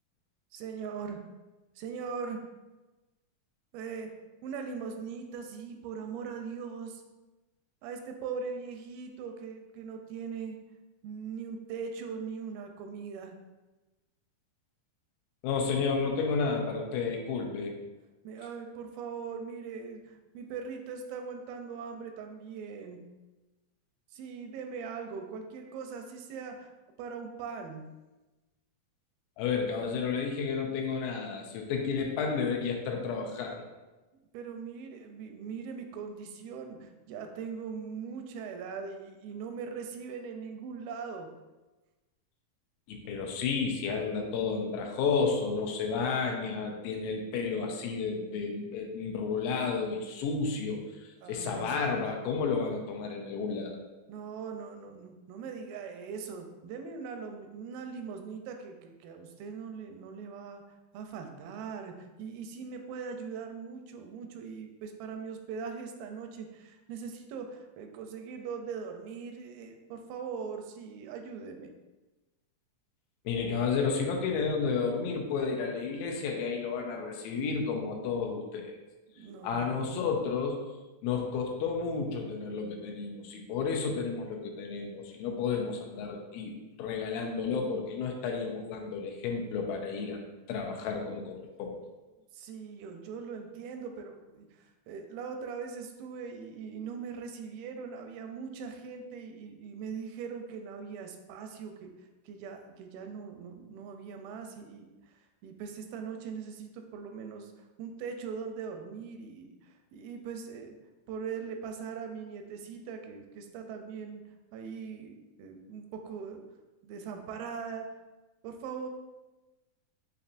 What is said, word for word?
Señor, señor, eh, una limosnita, sí, por amor a Dios, a este pobre viejito que, que no tiene ni un techo ni una comida. No, señor, no tengo nada para usted, disculpe. Me- Ay, por favor, mire, mi perrita está aguantando hambre también. Sí, deme algo, cualquier cosa, así sea para un pan. A ver, caballero, le dije que no tengo nada. Si usted quiere pan, debería estar trabajando. Pero mire, mi- mire mi condición, ya tengo mucha edad y, y no me reciben en ningún lado. Y pero sí, si anda todo andrajoso, no se baña, tiene el pelo así de, de- de enrulado y sucio, esa Ay, barba, ¿cómo lo van a tomar en algún lado? no, no, no, no, no me diga eso. Deme una, lo- una limosnita que, que, que a usted no le, no le va, va a faltar. Y, y sí me puede ayudar mucho, mucho. Y pues para mi hospedaje esta noche necesito eh, conseguir dónde dormir. Eh, por favor, sí, ayúdeme. Mire, caballero, si no tiene dónde dormir, puede ir a la iglesia, que ahí lo van a recibir como a todos ustedes. A No. nosotros nos costó mucho tener lo que tenemos y por eso tenemos lo que tenemos y no podemos andar y regalándolo porque no estaríamos dando el ejemplo para ir a trabajar como corresponde. Sí, yo, yo lo entiendo, pero eh, la otra vez estuve y, y no me recibieron, había mucha gente y, y me dijeron que no había espacio, que, que ya, que ya no, no, no había más y, y pues esta noche necesito por lo menos un techo donde dormir y, y pues eh, poderle pasar a mi nietecita que, que está también ahí eh, un poco desamparada. Por favor.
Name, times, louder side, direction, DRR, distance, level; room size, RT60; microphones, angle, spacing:
voice 1, 0.5-1.2 1.8-2.4 3.7-4.1 4.4-7.0 7.8-10.6 11.0-13.4 18.2-23.0 24.1-26.7 27.0-27.8 34.3-41.3 51.2-51.7 54.1-60.6 60.9-71.7 79.2-80.0 92.3-101.9 102.3-105.1 105.4-110.7 111.1-114.2 114.5-116.4 116.8-117.9 118.4-118.9, right 6 dB, 85° right, 5 dB, 2.4 m, -40 dB
voice 2, 15.4-17.7 29.4-33.6 42.9-50.8 51.3-53.8 73.3-78.7 79.4-80.6 81.0-86.5 86.8-90.2 90.5-91.8, left 5 dB, 85° left, 2 dB, 2.3 m, -31 dB
7.4 x 2.8 x 2.5 m, 1.1 s
omnidirectional pair, 4.2 m